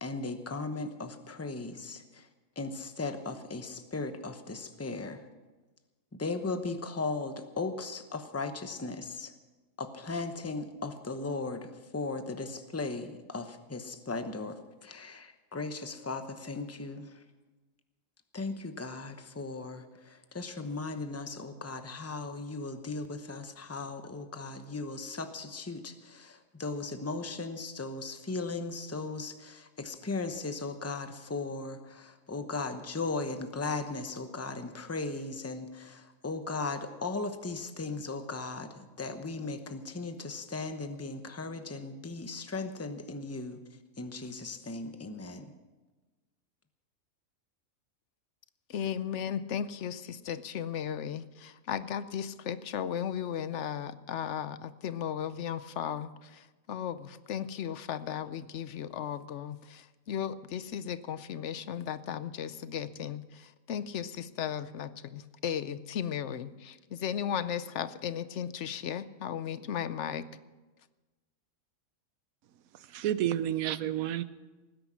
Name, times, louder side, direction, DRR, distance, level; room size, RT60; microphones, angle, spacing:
voice 1, 0.0-2.3 2.6-5.3 6.1-9.3 9.8-17.2 18.3-45.5, left 3 dB, 15° left, 8 dB, 0.8 m, -37 dB
voice 2, 48.7-70.3, left 9 dB, 65° left, 14 dB, 0.9 m, -36 dB
voice 3, 72.9-74.2, right 12 dB, 90° right, 15 dB, 1.1 m, -30 dB
18.5 x 10.5 x 6.1 m, 1.2 s
omnidirectional pair, 1.4 m